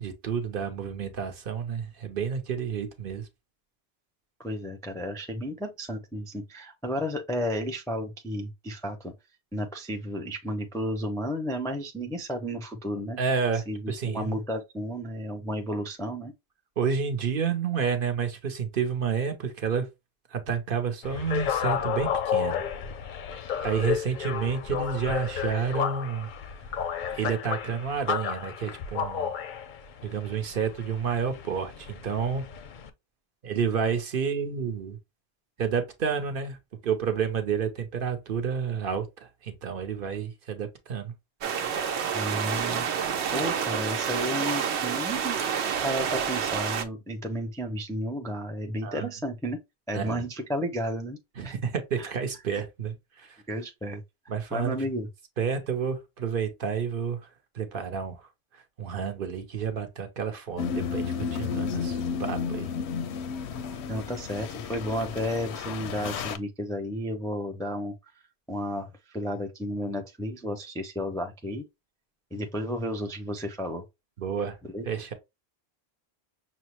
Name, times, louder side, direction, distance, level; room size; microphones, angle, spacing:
voice 1, 0.0-3.3 13.2-14.3 16.8-19.9 20.3-22.6 23.6-26.3 27.1-29.3 30.0-32.4 33.4-35.0 35.6-36.6 36.8-39.1 39.4-41.1 48.8-49.1 49.9-50.2 51.4-53.4 54.3-54.8 55.4-57.2 57.5-58.2 58.8-62.7 74.2-74.6 74.9-75.1, right 6 dB, 60° right, 0.9 m, -30 dB
voice 2, 4.4-9.1 9.5-13.2 13.7-16.3 42.1-42.9 43.3-49.6 49.9-51.2 51.4-51.6 52.0-52.1 52.5-52.6 53.5-54.0 54.5-55.1 63.9-67.9 68.5-71.6 72.3-73.8 74.7-74.9, equal, 5° left, 0.3 m, -32 dB
sound 1, 21.0-32.9, left 8 dB, 60° left, 0.6 m, -32 dB
sound 2, 41.4-46.8, right 7 dB, 85° right, 1.0 m, -28 dB
sound 3, 60.6-66.4, left 6 dB, 80° left, 0.8 m, -32 dB
6.1 x 2.0 x 2.9 m
omnidirectional pair, 1.1 m